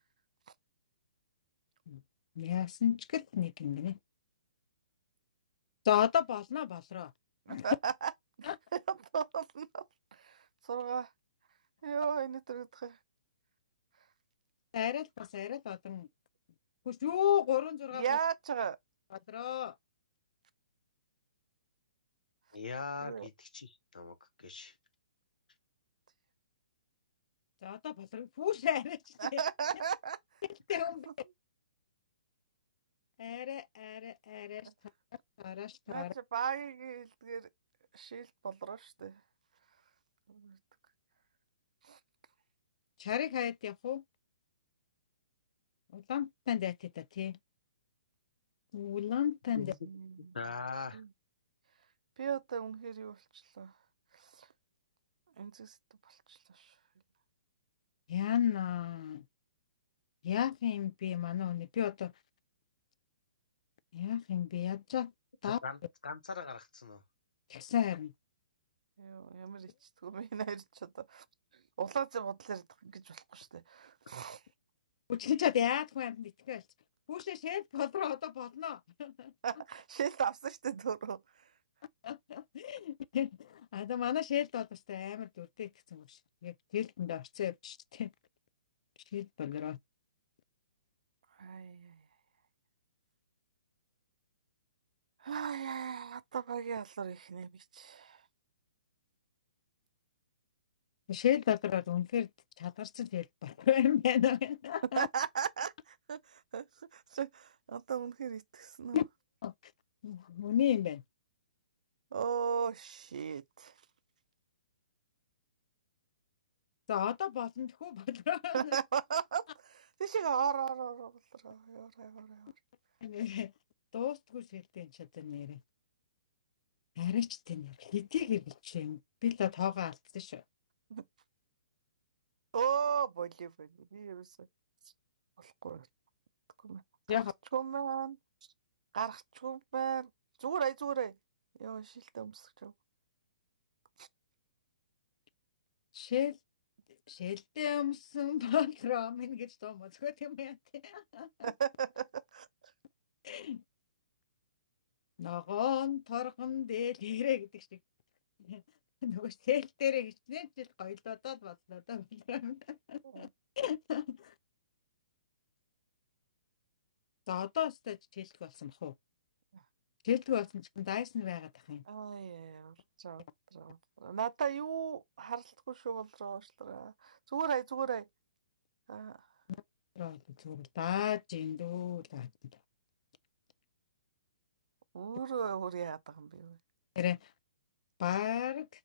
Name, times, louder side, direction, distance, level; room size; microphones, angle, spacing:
voice 1, 2.4-4.0 5.9-7.1 7.5-7.6 8.4-8.5 14.7-16.1 16.9-18.0 19.3-19.7 27.6-29.0 29.3-29.4 30.7-31.1 33.2-34.7 35.4-36.1 43.0-44.0 45.9-47.4 48.7-49.7 58.1-59.2 60.2-62.1 63.9-65.1 65.4-65.6 67.5-68.1 75.1-76.6 77.1-79.3 82.0-86.0 86.4-88.1 89.1-89.8 101.1-102.3 102.6-105.1 108.9-109.1 109.4-109.5 110.0-111.0 116.9-118.8 123.0-123.5 123.9-125.6 127.0-130.4 137.1-137.3 145.9-146.4 147.1-150.6 150.8-151.5 153.2-153.6 155.2-157.7 158.5-158.6 159.0-162.6 162.9-163.3 163.6-164.3 167.3-168.9 170.0-171.8 180.0-182.3 187.0-187.2 188.0-188.7, left 10 dB, 50° left, 0.3 m, -34 dB
voice 2, 7.5-8.1 8.4-9.8 10.1-10.4 10.6-11.1 11.8-13.0 18.0-18.8 23.0-23.3 29.2-30.2 31.1-31.2 34.6-34.7 35.9-37.5 37.9-39.2 40.3-40.6 41.9-42.0 49.5-50.4 50.9-51.1 52.2-53.2 53.6-53.7 54.1-54.5 55.4-55.8 56.1-56.7 69.0-69.7 70.0-71.2 71.8-74.4 79.4-81.2 91.4-92.0 95.2-98.2 105.0-106.6 106.9-109.0 112.1-113.7 118.5-121.1 121.4-122.5 130.9-131.0 132.5-134.5 135.4-135.9 136.6-136.8 137.1-137.2 137.5-138.2 138.9-140.1 140.4-141.2 141.6-142.7 144.0-144.1 151.4-152.5 163.0-163.3 169.5-169.6 171.9-173.2 173.5-178.1 178.9-179.2 184.9-186.6, right 7 dB, 60° right, 0.4 m, -37 dB
voice 3, 22.5-24.8 49.5-49.8 50.3-51.0 65.4-67.0, left 4 dB, 75° left, 0.7 m, -41 dB
3.9 x 2.5 x 2.9 m
figure-of-eight pair, 125°, 4 cm